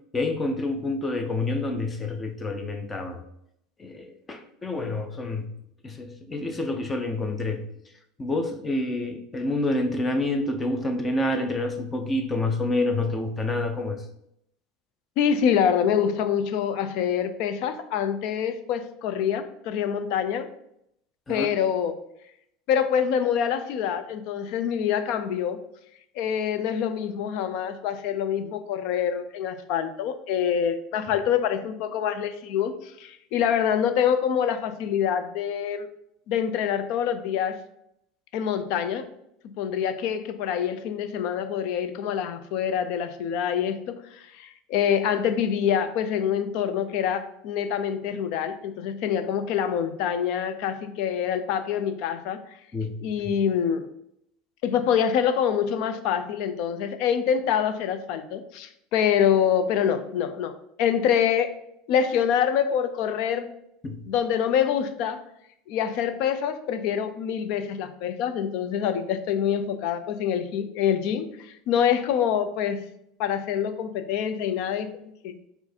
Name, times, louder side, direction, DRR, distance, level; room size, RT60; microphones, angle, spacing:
voice 1, 0.1-3.2 3.8-5.5 5.8-7.7 8.2-14.0 21.3-21.5 52.7-53.0 53.2-53.3 63.8-64.0, left 2 dB, 15° left, 6 dB, 0.6 m, -28 dB
voice 2, 15.2-20.5 21.3-22.0 22.7-25.6 26.2-35.9 36.3-37.6 38.3-39.1 39.4-52.4 53.0-53.9 54.6-60.5 60.8-61.5 61.9-63.5 64.1-65.2 65.7-72.8 73.2-74.9 75.2-75.4, left 8 dB, 60° left, 10 dB, 0.5 m, -25 dB
4.6 x 2.6 x 4.2 m, 0.76 s
supercardioid pair, 120°, 0 cm